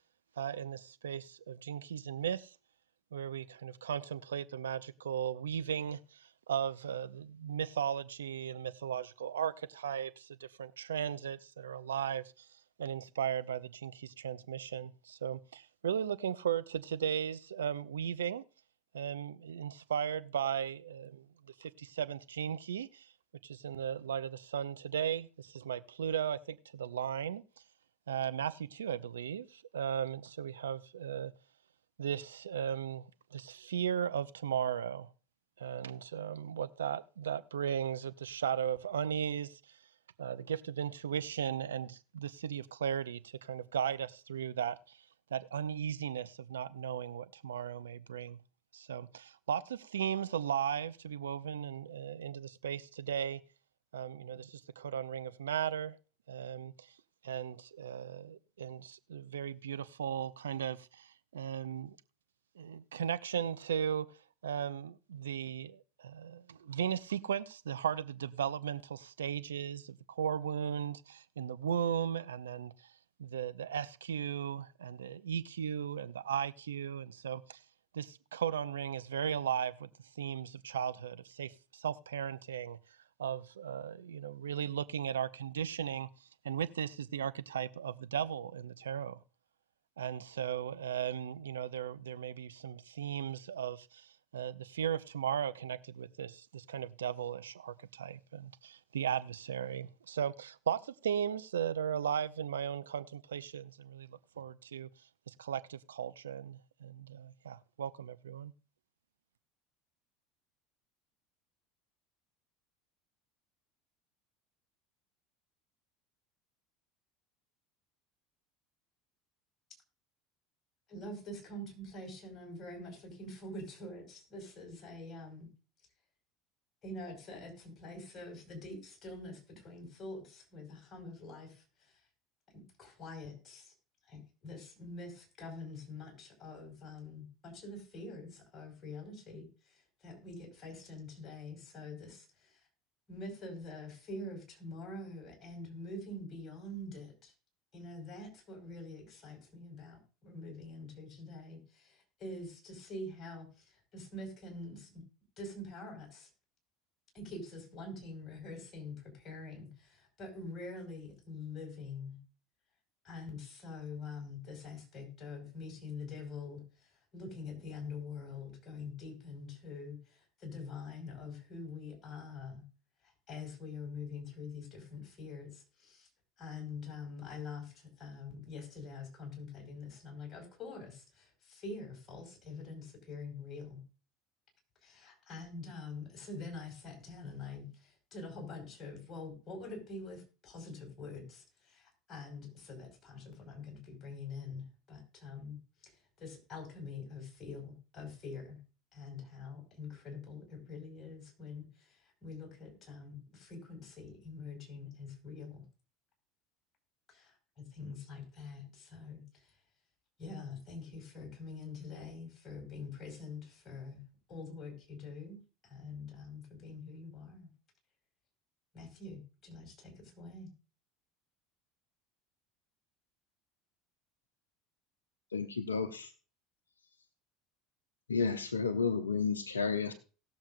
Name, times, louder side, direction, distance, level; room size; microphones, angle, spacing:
voice 1, 0.4-2.5 3.1-12.5 12.8-18.4 18.9-23.1 23.4-27.4 28.1-31.3 32.0-35.1 35.6-39.6 40.2-45.0 45.3-48.4 48.7-53.4 53.9-56.0 56.3-56.9 57.2-62.0 62.6-64.1 64.4-72.9 73.2-77.6 77.9-79.9 80.2-82.8 83.2-86.1 86.4-89.2 90.0-104.9 105.3-108.5, right 9 dB, 80° right, 0.4 m, -36 dB
voice 2, 120.9-125.5 126.8-131.9 132.5-133.7 134.1-142.6 143.1-147.3 147.7-155.0 155.4-156.3 157.1-162.2 163.0-166.6 167.1-172.6 173.3-176.1 176.4-183.8 184.8-198.6 198.9-205.6 207.1-209.5 210.2-214.0 214.3-217.5 218.7-220.5, left 3 dB, 35° left, 5.3 m, -45 dB
voice 3, 225.3-226.1 228.1-229.9, left 5 dB, 85° left, 0.8 m, -32 dB
18.5 x 7.1 x 2.6 m
figure-of-eight pair, 70°, 0 cm